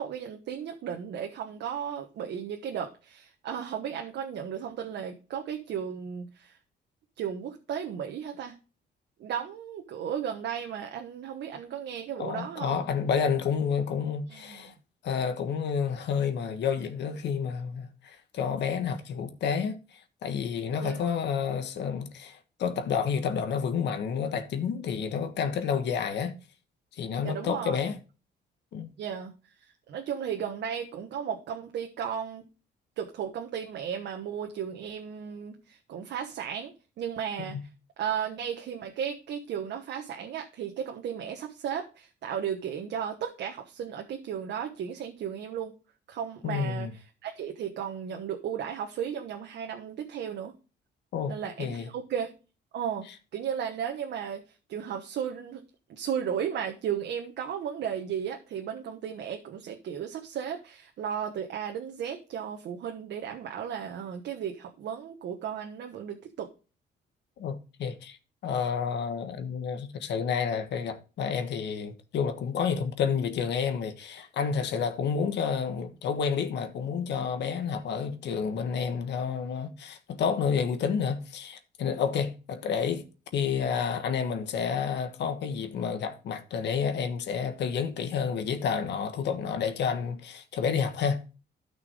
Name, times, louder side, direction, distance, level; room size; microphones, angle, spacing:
voice 1, 0.0-6.6 7.2-8.5 9.2-12.8 14.3-14.6 20.8-21.1 27.2-27.8 29.0-29.3 29.6-32.4 33.0-37.6 38.0-45.7 46.1-50.5 51.3-52.3 52.7-53.1 53.3-54.4 54.7-55.6 55.9-66.5, right 8 dB, 75° right, 1.3 m, -35 dB
voice 2, 12.2-14.7 15.0-26.4 27.0-28.0 28.7-28.9 37.4-37.6 46.4-46.9 51.1-51.9 67.4-68.2 68.4-83.0 83.3-91.2, left 6 dB, 75° left, 1.4 m, -30 dB
13.0 x 6.0 x 3.6 m
cardioid pair, 130°, 18 cm